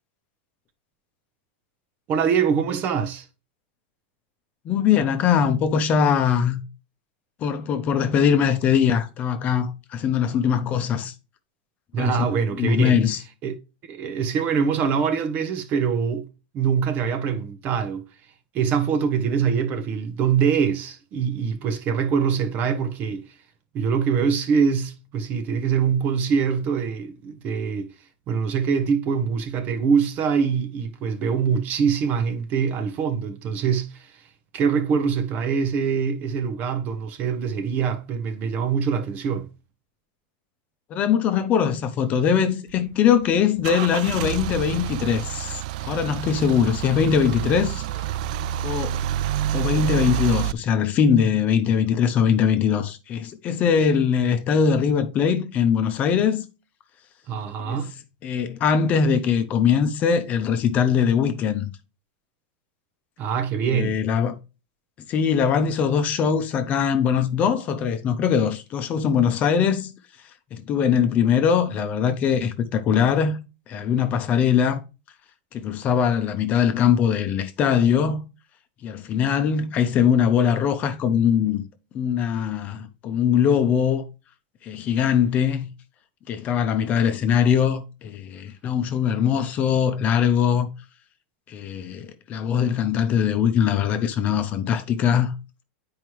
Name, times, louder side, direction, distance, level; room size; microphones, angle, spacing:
voice 1, 2.1-3.3 11.9-13.0 13.4-13.5 13.9-16.3 16.5-18.0 18.5-23.2 23.7-27.9 28.3-34.2 34.5-39.5 57.3-57.9 63.2-63.9, right 6 dB, 35° right, 0.9 m, -24 dB
voice 2, 4.6-6.6 7.4-11.1 12.0-12.2 12.6-13.2 40.9-47.8 48.6-49.0 49.5-56.4 57.6-57.8 58.2-61.7 63.7-64.4 65.1-69.9 70.5-73.4 73.7-74.8 75.5-78.2 78.8-81.6 81.9-84.0 84.6-85.7 86.3-90.7 91.5-95.3, left 7 dB, 30° left, 0.8 m, -21 dB
Car / Engine starting / Idling, 42.7-50.5, right 11 dB, 60° right, 0.3 m, -28 dB
9.0 x 4.8 x 3.1 m
supercardioid pair, 145°, 5 cm